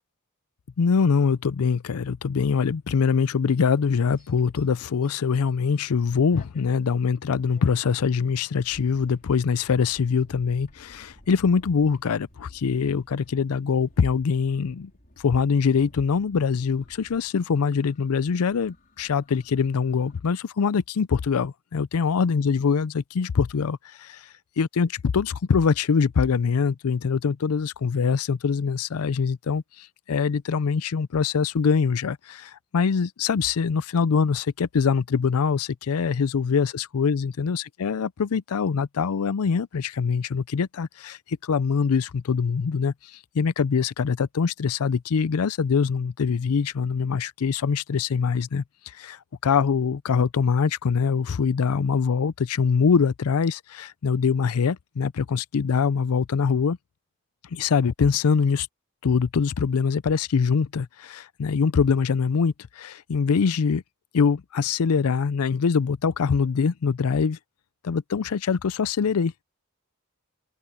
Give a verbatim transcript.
Não, não, eu tô bem, cara, eu tô bem. Olha, primeiramente, obrigado já por toda a força. Eu realmente vou, né, dar uma entrada no processo administrativo, depois na esfera civil também. Ele foi muito burro, cara, porque o cara queria dar golpe em alguém formado em direito, não no Brasil. Que se eu tivesse sido formado em direito no Brasil, já era chato ele querer me dar um golpe. Mas eu sou formado aqui em Portugal, né? Eu tenho a ordem dos advogados aqui de Portugal. E eu tenho, tipo, todos os comprovativos de pagamento, entendeu? Eu tenho todas as conversas, tenho todas as mensagens, então é literalmente um processo ganho já. Mas, sabe, você no final do ano você quer pisar no tribunal, você quer resolver essas coisas, entendeu? Você quer aproveitar, o Natal é amanhã praticamente, eu não queria estar reclamando isso com todo mundo, né. E a minha cabeça, cara, tá tão estressada que graças a Deus não teve vítima, não me machuquei, só me estressei mais, né. O carro o carro automático, né, eu fui dar uma volta, tinha um muro atrás, né, eu dei uma ré, né, pra conseguir dar uma volta na rua, e sabe, pensando nisso tudo, todos os problemas, aí parece que junta, né, e um problema já não é muito, em vez de eu acelerar, né, em vez de eu botar o carro no D, no drive, estava tão chateado que eu só acelerei.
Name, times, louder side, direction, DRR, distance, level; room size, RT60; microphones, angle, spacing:
voice 1, 0.8-14.9 15.2-24.3 24.6-42.9 43.3-48.6 49.0-56.8 57.5-58.7 59.0-63.8 64.1-67.4 67.8-69.4, left 5 dB, 85° left, 0.5 m, -23 dB
sound 1, 3.9-5.9 6.2-20.2, left 1 dB, 40° left, 3.9 m, -54 dB
open air
head